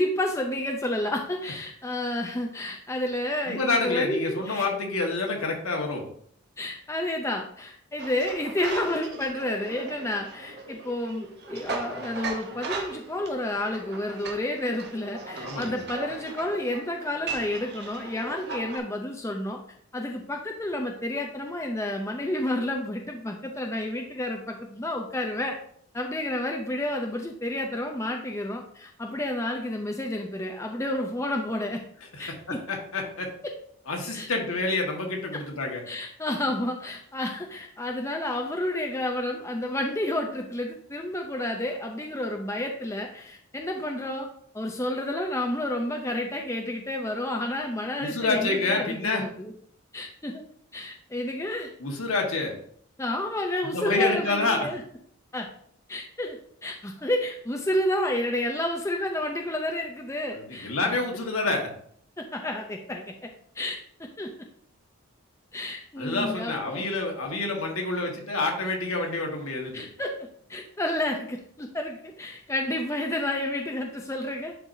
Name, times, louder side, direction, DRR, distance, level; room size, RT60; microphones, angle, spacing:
voice 1, 0.0-4.7 6.6-19.6 19.9-25.6 25.9-31.8 32.2-32.6 34.1-34.3 35.9-44.3 44.5-49.5 49.9-50.4 50.7-51.7 53.0-54.8 55.3-55.5 55.9-61.0 62.2-63.3 63.6-64.3 65.5-66.8 69.7-70.1 70.5-74.5, left 1 dB, 15° left, 2 dB, 0.5 m, -30 dB
voice 2, 3.5-6.0 15.4-15.8 32.1-33.3 33.9-35.8 48.0-49.2 51.8-52.5 53.7-54.7 60.3-61.7 66.0-69.8, left 3 dB, 70° left, 1 dB, 1.6 m, -28 dB
sound 1, 8.0-18.8, right 3 dB, 50° right, 1.1 m, -38 dB
11.0 x 4.7 x 2.7 m, 0.63 s
head